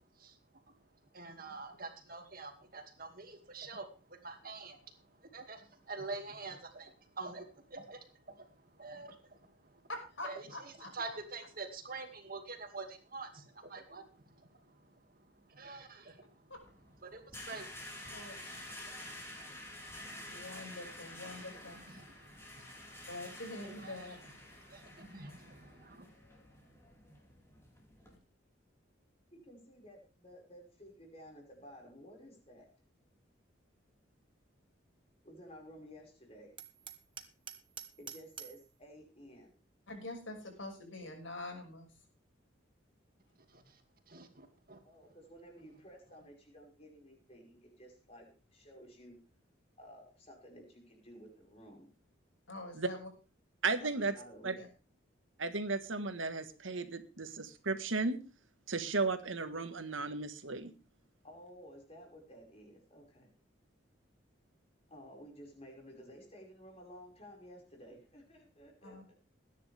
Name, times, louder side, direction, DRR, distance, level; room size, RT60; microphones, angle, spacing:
voice 1, 1.1-9.8 10.2-16.5 17.0-19.5 21.1-22.9 23.6-26.1 43.5-43.8 44.1-44.8, right 3 dB, 45° right, 5 dB, 2.4 m, -48 dB
voice 2, 9.9-10.9 16.5-16.6 18.1-18.3 20.1-21.8 23.1-24.2 39.9-41.9 52.5-53.1 54.6-54.7 68.8-69.0, left 2 dB, 80° left, 2 dB, 6.1 m, -45 dB
sound 1, 16.5-28.2, left 1 dB, 15° left, 4.5 m, -50 dB
voice 3, 29.3-32.7 35.2-36.5 38.0-39.5 44.8-49.2 49.8-51.9 53.8-54.6 61.2-63.3 64.9-69.0, equal, 30° left, 0 dB, 5.6 m, -54 dB
Hammer, 36.6-38.7, right 8 dB, 25° right, 1.2 m, -48 dB
voice 4, 53.6-54.1 54.4-54.5 55.4-58.2 58.7-60.7, right 3 dB, 85° right, 9 dB, 1.7 m, -35 dB
20.0 x 10.5 x 3.5 m, 0.34 s
head